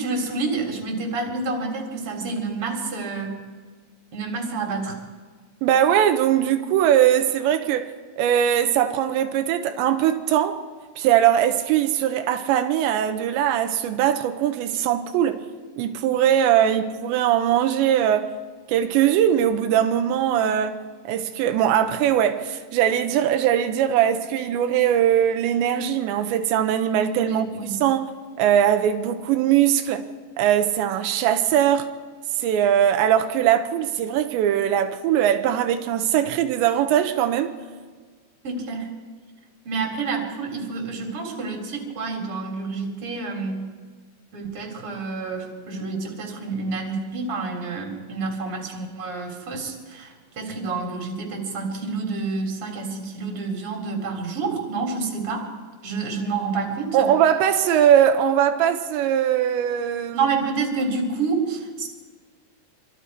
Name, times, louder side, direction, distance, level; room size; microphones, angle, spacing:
voice 1, 0.0-3.4 4.1-5.0 16.7-16.8 27.3-27.8 38.4-38.9 39.6-43.7 44.3-55.4 55.8-57.1 60.1-61.9, right 4 dB, 35° right, 3.9 m, -28 dB
voice 2, 5.6-10.6 11.0-15.4 15.8-18.3 18.7-28.1 28.4-30.1 30.4-31.9 32.4-37.6 56.9-60.3, right 10 dB, 90° right, 3.3 m, -21 dB
26.5 x 25.0 x 4.8 m
omnidirectional pair, 5.1 m